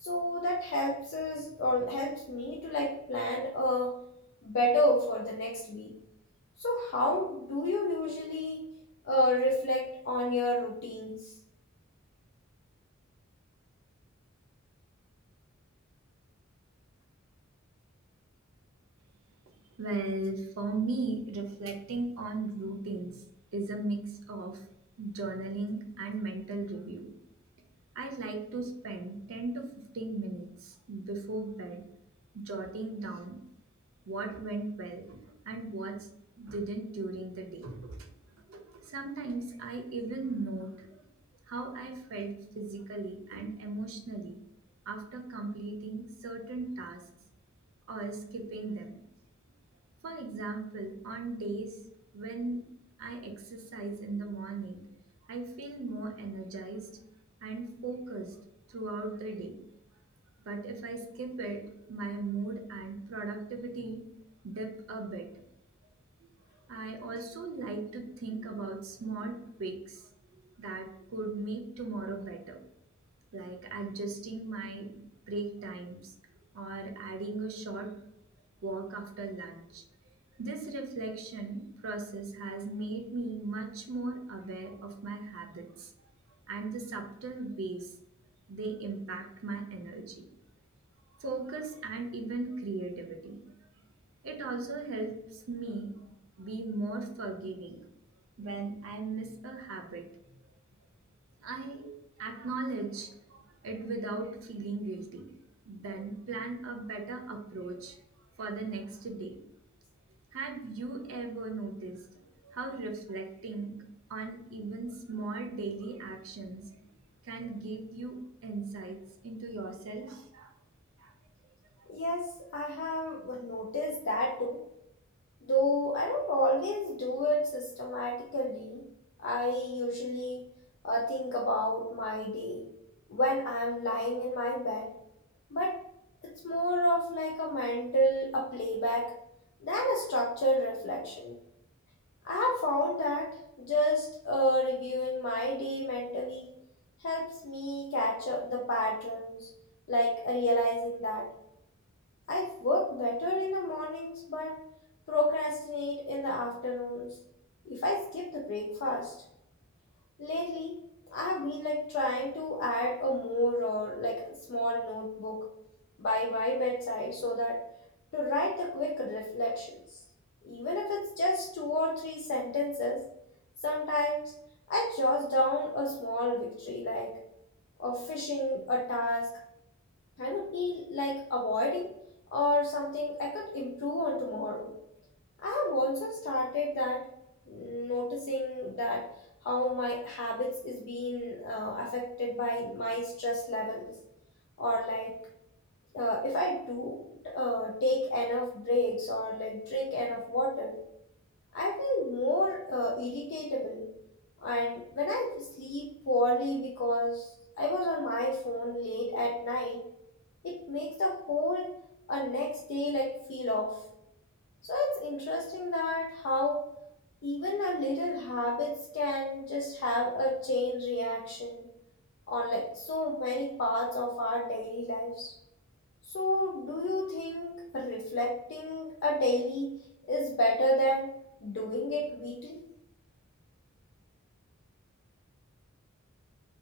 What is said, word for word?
So that helps us or helps me to like plan a better for the next week. So how do you usually uh, reflect on your routines? Well, for me, reflecting on routines is a mix of journaling and mental review. I like to spend ten to fifteen minutes before bed jotting down what went well and what didn't during the day. Sometimes I even note how I felt physically and emotionally after completing certain tasks or skipping them. For example, on days when I exercise in the morning, I feel more energized and focused throughout the day. But if I skip it, my mood and productivity dip a bit. I also like to think about small tweaks that could make tomorrow better, like adjusting my break times or adding a short walk after lunch. This reflection process has made me much more aware of my habits and the subtle ways they impact my energy, focus, and even creativity. It also helps me be more forgiving when I miss a habit. I acknowledge it without feeling guilty, then plan a better approach for the next day. Have you ever noticed how reflecting on even small daily actions can give you insights into yourself? Yes, I have noticed that too. Though I don't always do it systematically, I usually uh, think about my day when I'm lying in my bed. But it's more of like a mental a playback than a structured reflection. I have found that just uh, reviewing my day mentally helps me catch up the patterns, like realizing that I work better in the mornings but procrastinate in the afternoons if I skip the breakfast. Lately, I have been like trying to add a more or like a small notebook by my bedside so that to write the quick reflections. Even if it's just two or three sentences, sometimes I jot down a small victory like of finishing a task I would be like avoiding or something I could improve on tomorrow. I have also started that noticing that how my habits is being uh, affected by my stress levels or like uh, if I do uh, take enough breaks or like drink enough water, I feel more uh, irritable and when I sleep poorly because I was on my phone late at night, it makes the whole uh, next day like feel off. So it's interesting that how even our little habits can just have a chain reaction on like so many parts of our daily lives. So do you think reflecting a daily is better than doing it weekly?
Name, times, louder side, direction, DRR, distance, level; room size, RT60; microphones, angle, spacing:
voice 1, 0.0-3.9 4.4-5.9 6.6-8.6 9.0-11.3 121.9-124.6 125.5-128.8 129.2-130.4 130.8-132.7 133.1-134.9 135.5-135.8 136.2-139.1 139.6-141.3 142.2-146.5 147.0-149.5 149.9-151.3 152.3-154.6 155.1-157.2 157.7-159.2 160.2-160.8 161.1-165.5 166.0-167.6 168.1-170.0 170.4-173.0 173.6-174.3 174.7-177.2 177.8-179.3 180.2-181.9 182.3-184.7 185.4-187.1 187.5-189.1 189.4-193.9 194.6-195.2 195.9-200.8 201.5-203.9 204.4-209.8 210.4-211.7 212.1-213.8 214.6-216.7 217.2-221.7 222.3-225.4 226.0-229.8 230.1-231.1 231.4-232.6, left 1 dB, 60° left, 0 dB, 0.4 m, -30 dB
voice 2, 19.8-23.2 23.5-24.6 25.0-27.1 27.9-31.8 32.3-33.4 34.1-35.2 35.4-36.1 36.4-41.1 41.5-44.4 44.9-47.0 47.9-49.0 50.0-51.7 52.1-52.6 53.0-54.9 55.3-56.9 57.4-58.4 58.7-59.6 60.5-64.0 64.4-65.3 66.2-66.3 66.7-70.1 70.6-72.6 73.3-76.1 76.5-77.9 78.6-79.8 80.4-85.9 86.5-87.9 88.5-90.2 91.2-93.4 94.2-96.1 96.4-97.8 98.4-100.1 101.4-101.9 102.2-105.3 105.7-108.0 108.4-109.4 110.3-112.0 112.4-113.8 114.1-116.9 117.2-118.2 118.4-119.0 119.2-120.5 121.0-121.1, right 3 dB, 75° right, 4 dB, 0.5 m, -38 dB
2.8 x 2.2 x 2.5 m, 0.79 s
head